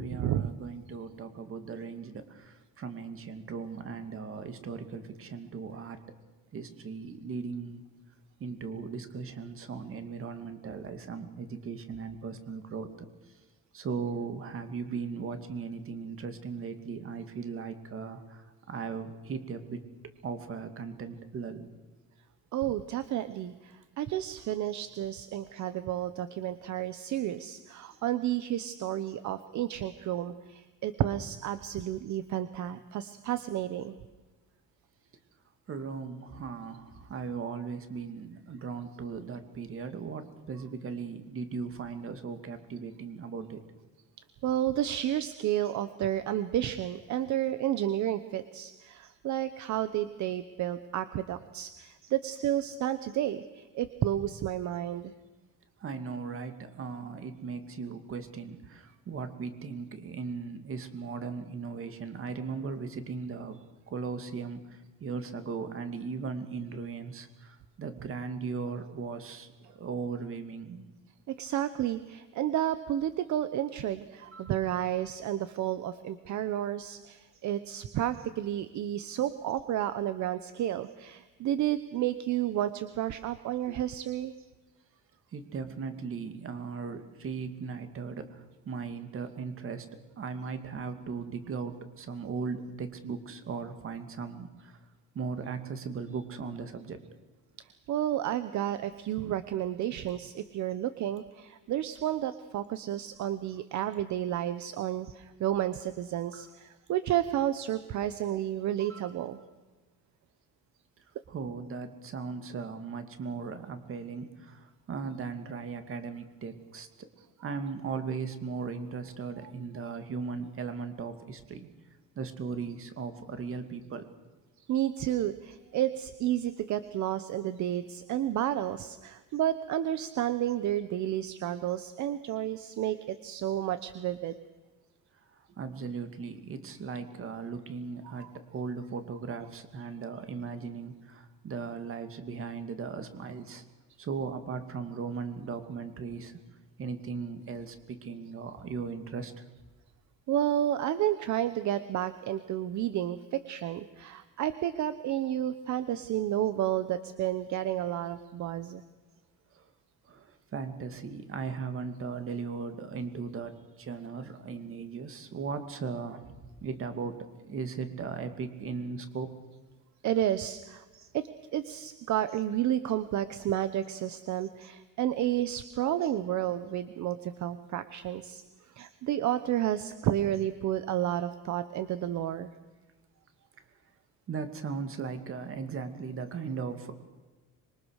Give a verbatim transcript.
We are uh, going to talk about the ranged from ancient Rome and uh, historical fiction to art history, leading into discussions on environmentalism, education, and personal growth. So, have you been watching anything interesting lately? I feel like uh, I've hit a bit of a content lull. Oh, definitely. I just finished this incredible documentary series on the history of ancient Rome. It was absolutely fanta- fas- fascinating. Rome, huh? I've always been drawn to that period. What specifically did you find so captivating about it? Well, the sheer scale of their ambition and their engineering fits, like how did they build aqueducts that still stand today? It blows my mind. I know, right? Uh, it makes you question what we think in is modern innovation. I remember visiting the Colosseum years ago, and even in ruins, the grandeur was overwhelming. Exactly, and the political intrigue, the rise and the fall of emperors, it's practically a soap opera on a grand scale. Did it make you want to brush up on your history? It definitely uh, reignited my inter- interest. I might have to dig out some old textbooks or find some more accessible books on the subject. Well, I've got a few recommendations if you're looking. There's one that focuses on the everyday lives on Roman citizens, which I found surprisingly relatable. Oh, that sounds uh, much more appealing uh, than dry academic text. I'm always more interested in the human element of history, the stories of real people. Me too. It's easy to get lost in the dates and battles, but understanding their daily struggles and joys make it so much vivid. Absolutely. It's like uh, looking at old photographs and uh, imagining the lives behind the smiles. So, apart from Roman documentaries, anything else piquing uh, your interest? Well, I've been trying to get back into reading fiction. I pick up a new fantasy novel that's been getting a lot of buzz. Fantasy. I haven't uh, delivered into that genre in ages. What's uh, it about? Is it uh, epic in scope? It is. It it's got a really complex magic system and a sprawling world with multiple fractions. The author has clearly put a lot of thought into the lore. That sounds like uh, exactly the kind of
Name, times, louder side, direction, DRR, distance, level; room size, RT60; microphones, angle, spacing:
voice 1, 0.0-6.0 6.5-7.8 8.4-13.1 13.7-19.8 20.2-21.7 35.7-43.6 55.8-63.6 63.9-70.8 74.2-74.5 83.7-83.8 85.3-89.9 90.2-94.8 95.1-97.0 106.3-106.4 108.8-109.0 111.3-117.1 117.4-121.7 122.2-124.1 135.6-143.6 144.0-146.4 146.8-149.4 159.6-159.7 160.1-169.3 171.0-171.1 184.3-186.9, right 5 dB, 40° right, 9 dB, 2.5 m, -38 dB
voice 2, 22.5-33.9 44.4-55.1 71.3-84.3 97.6-109.4 119.4-119.5 124.7-134.3 138.2-138.3 150.3-158.8 170.0-170.8 171.1-178.4 178.8-182.5, right 12 dB, 60° right, 12 dB, 1.1 m, -31 dB
25.5 x 23.5 x 6.6 m, 1.2 s
cardioid pair, 160°, 33 cm